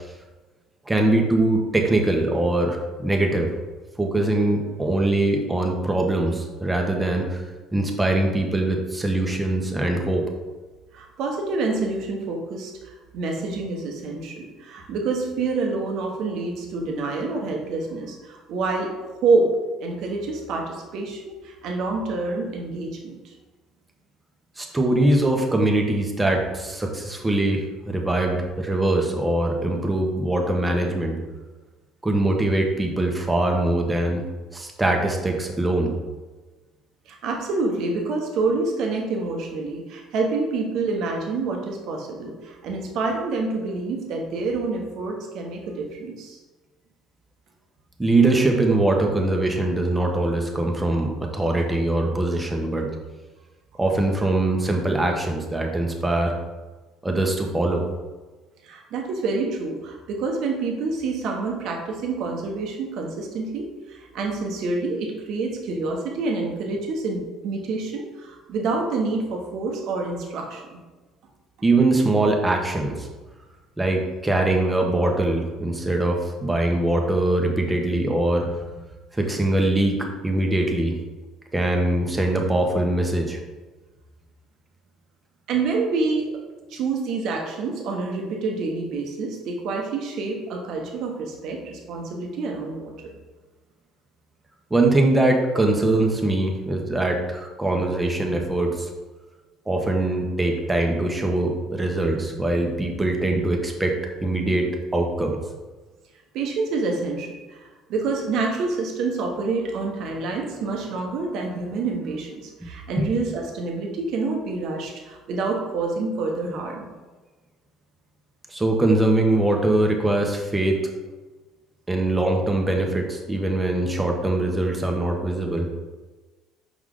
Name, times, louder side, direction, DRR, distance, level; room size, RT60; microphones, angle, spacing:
voice 1, 0.9-3.5 4.0-7.4 7.7-10.3 24.6-31.2 32.0-34.2 34.5-35.9 48.0-52.9 53.8-56.3 57.0-57.8 71.6-73.1 73.8-78.6 79.1-81.0 81.5-83.4 94.7-98.9 99.7-105.4 118.5-120.8 121.9-125.7, right 2 dB, 15° right, 1 dB, 1.2 m, -22 dB
voice 2, 10.9-18.9 19.2-23.3 37.1-46.4 58.6-70.8 85.5-86.3 86.7-93.1 106.3-116.9, right 3 dB, 60° right, 1 dB, 1.2 m, -27 dB
6.1 x 4.7 x 3.8 m, 1.3 s
hypercardioid pair, 55°, 0 cm